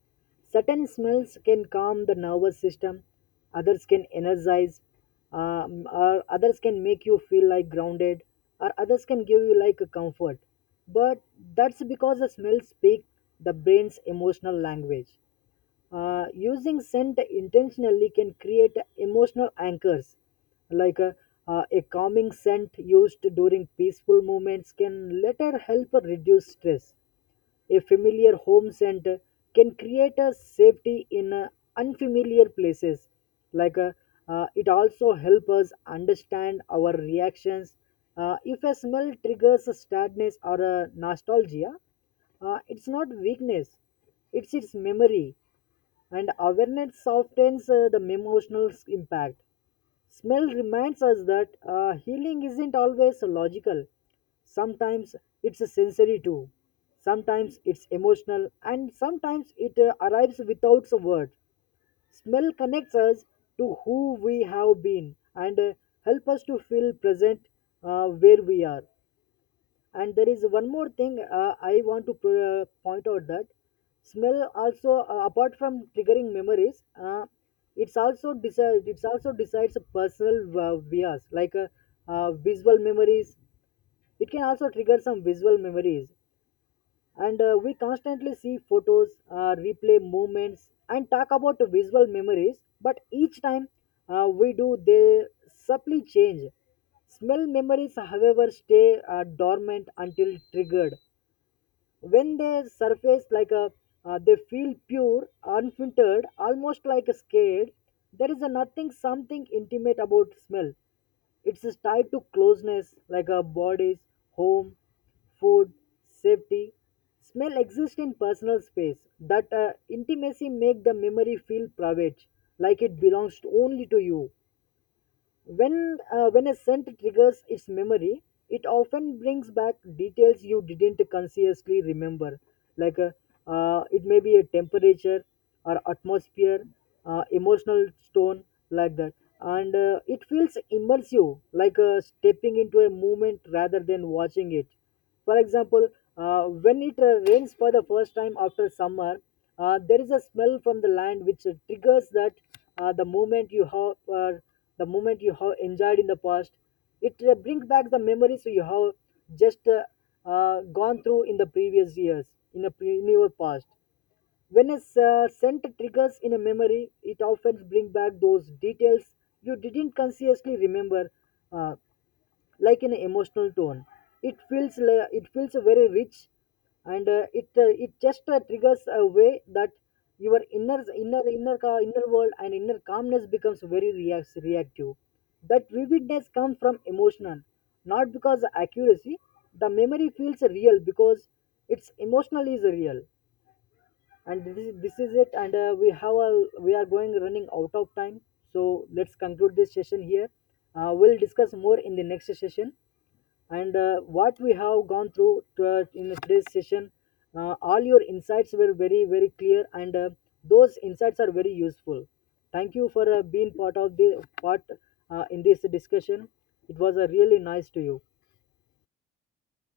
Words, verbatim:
Certain smells can calm the nervous system, others can energize, um, or others can make you feel like grounded, or others can give you like a comfort. But that's because the smells speak the brain's emotional language. Uh, using scent intentionally can create emotional anchors, like a, uh, a calming scent used during peaceful moments can later help reduce stress. A familiar home scent can create a safety in uh, unfamiliar places. Like uh, uh, it also help us understand our reactions. Uh, if a smell triggers a sadness or a nostalgia, uh, it's not weakness, it's its memory, and awareness softens uh, the emotional impact. Smell reminds us that uh, healing isn't always logical. Sometimes it's a sensory too. Sometimes it's emotional, and sometimes it uh, arrives without a word. Smell connects us to who we have been and uh, help us to feel present uh, where we are. And there is one more thing uh, I want to uh, point out that smell also, uh, apart from triggering memories, uh, it's also decide it's also decides a personal uh, bias, like uh, uh, visual memories. It can also trigger some visual memories, and uh, we constantly see photos, uh, replay moments, and talk about the visual memories, but each time uh, we do, they subtly change. Smell memories, however, stay uh, dormant until triggered. When they surface, like a uh, they feel pure, unfiltered, almost like a scared. There is a nothing something intimate about smell. It's tied to closeness, like our bodies, home, food, safety. Smell exists in personal space. That uh, intimacy make the memory feel private, like it belongs to only to you. When uh, when a scent triggers its memory, it often brings back details you didn't consciously remember, like a, uh, it may be a temperature or atmosphere, uh, emotional tone, like that, and uh, it feels immersive, like uh, stepping into a moment rather than watching it. For example, uh, when it uh, rains for the first time after summer, uh, there is a smell from the land which uh, triggers that uh, the moment you have uh, the moment you have enjoyed in the past. It uh, brings back the memories you have just uh, uh, gone through in the previous years, in, a pre- in your past. When a uh, scent triggers in a memory, it often brings back those details you didn't consciously remember, uh, like in an emotional tone. It feels like, it feels very rich, and uh, it uh, it just uh, triggers a way that your inner inner inner ca- inner world and inner calmness becomes very react, reactive. That vividness comes from emotional, not because of accuracy. The memory feels real because its emotional is real. And this is, this is it, and uh, we have a, we are going running out of time, so let's conclude this session here. Uh, we'll discuss more in the next session. And uh, what we have gone through to, uh, in today's session, uh, all your insights were very very clear, and uh, those insights are very useful. Thank you for uh, being part of the part uh, in this discussion. It was a really nice to you.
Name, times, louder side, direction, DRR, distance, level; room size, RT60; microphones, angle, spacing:
voice 1, 0.5-3.0 3.5-4.7 5.3-8.2 8.6-10.4 10.9-13.0 13.4-15.0 15.9-20.0 20.7-21.1 21.5-26.8 27.7-29.2 29.5-31.5 31.8-33.0 33.5-33.9 34.3-37.7 38.2-41.8 42.4-43.6 44.3-45.3 46.1-49.3 50.2-53.9 54.6-55.1 55.4-56.5 57.1-61.3 62.3-63.2 63.6-65.7 66.1-67.4 67.8-68.8 69.9-73.5 74.1-77.3 77.8-81.7 82.1-83.3 84.2-86.1 87.2-90.6 90.9-92.5 92.8-93.7 94.1-95.3 95.7-96.5 97.2-101.0 102.0-103.7 104.0-107.7 108.1-110.7 111.5-114.0 114.4-114.7 115.4-115.7 116.2-116.7 117.3-118.9 119.2-122.1 122.6-124.3 125.5-128.2 128.5-132.4 132.8-133.1 133.5-135.2 135.6-136.7 137.1-138.4 138.7-139.1 139.4-144.6 145.3-145.9 146.2-149.2 149.6-152.3 152.8-154.4 154.8-156.5 157.0-158.9 159.3-159.9 160.3-162.2 162.5-163.6 164.5-169.0 169.4-171.1 171.5-171.8 172.6-173.8 174.2-176.2 176.9-179.7 180.2-184.9 185.4-187.4 187.9-189.2 189.5-191.2 191.7-193.0 194.3-198.2 198.5-200.3 200.7-202.7 203.5-206.9 207.3-210.1 210.4-212.0 212.5-214.6 215.1-216.3 216.7-218.0, left 13 dB, 75° left, 4.1 m, -24 dB
open air
cardioid pair, 110°, 17 cm